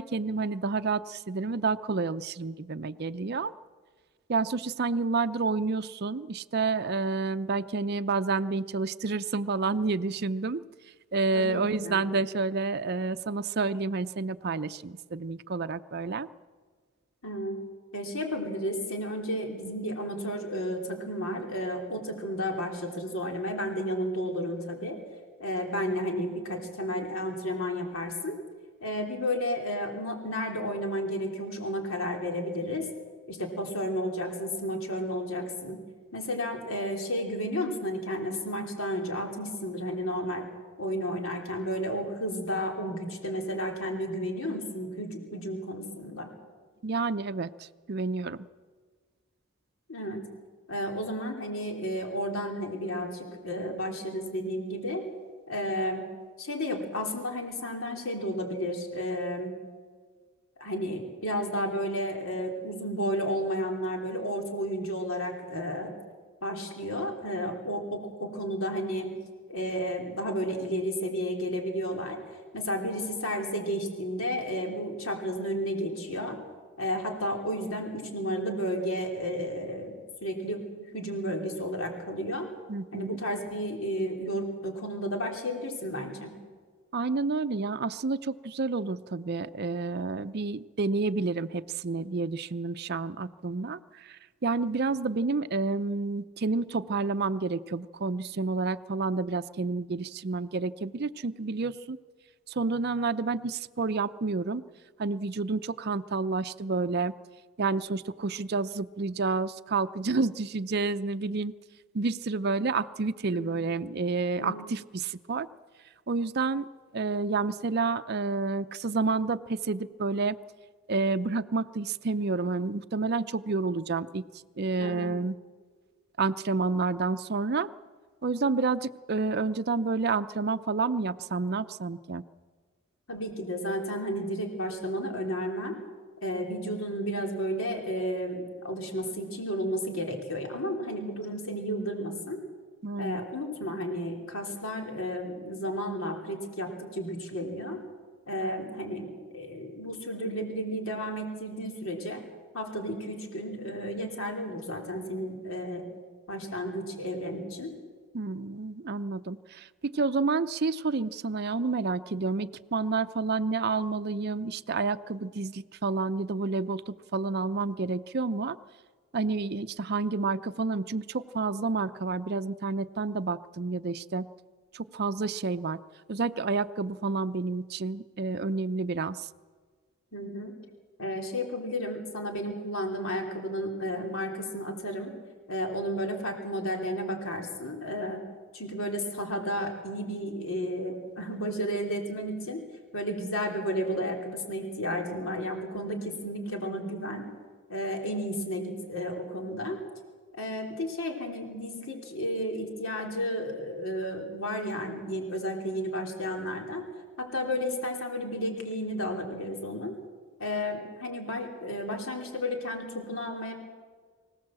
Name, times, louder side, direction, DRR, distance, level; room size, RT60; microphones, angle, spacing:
voice 1, 0.0-3.5 4.3-10.6 11.1-16.3 46.8-48.5 82.7-83.1 86.9-102.0 102.5-104.6 105.0-107.1 107.6-111.5 111.9-115.5 116.1-116.7 116.9-120.4 120.9-124.2 124.6-125.4 126.2-127.7 128.2-132.2 142.8-143.2 158.1-168.6 169.1-174.3 174.7-175.8 176.1-179.3, right 4 dB, 50° right, 10 dB, 0.5 m, -29 dB
voice 2, 11.3-12.1 17.2-17.6 17.9-25.0 25.4-28.4 28.8-32.8 33.3-35.8 36.1-40.4 40.8-46.3 49.9-50.2 50.7-55.0 55.5-56.0 56.4-59.5 60.6-65.9 66.4-69.1 69.5-72.2 72.5-76.4 76.8-80.6 80.9-82.5 82.9-86.3 113.3-113.5 114.4-114.6 124.8-125.1 133.1-135.8 136.2-142.4 143.0-147.8 148.3-152.2 152.5-155.8 156.3-157.7 180.1-180.6 181.0-185.1 185.5-188.2 188.5-192.6 192.9-197.3 197.7-199.8 200.4-206.8 207.2-209.9 210.4-213.5, equal, 75° left, 2 dB, 3.3 m, -32 dB
24.5 x 17.0 x 7.5 m, 1.5 s
head